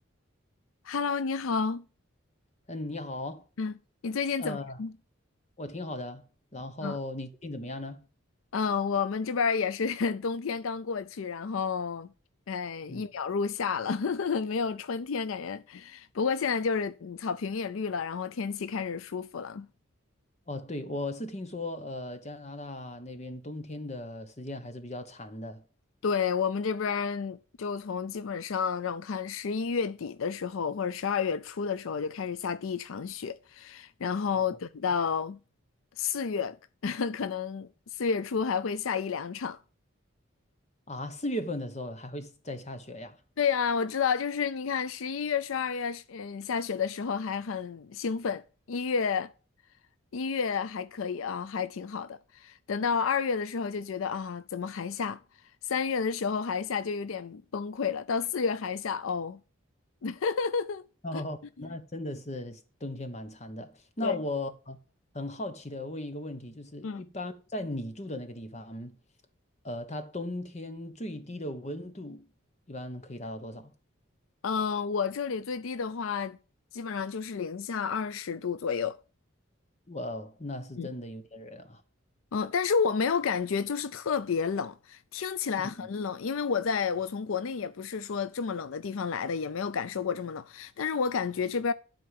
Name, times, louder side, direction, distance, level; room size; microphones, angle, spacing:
voice 1, 0.8-1.8 3.6-3.7 4.0-4.9 6.8-7.0 8.5-12.1 12.5-19.7 26.0-35.4 36.0-36.6 36.8-39.6 43.4-49.3 50.1-55.2 55.6-59.4 60.0-60.9 61.1-61.2 64.0-64.2 66.8-67.0 74.4-76.4 76.7-79.0 80.8-80.9 82.3-91.7, left 6 dB, 75° left, 0.5 m, -30 dB
voice 2, 2.7-3.4 4.4-4.8 5.6-6.2 6.5-8.1 12.9-13.0 20.5-25.6 34.5-34.6 40.9-43.2 61.0-64.8 65.1-69.0 69.6-72.3 72.7-73.7 79.9-81.8 85.6-85.9, left 1 dB, 30° left, 1.1 m, -37 dB
11.5 x 4.4 x 7.6 m
head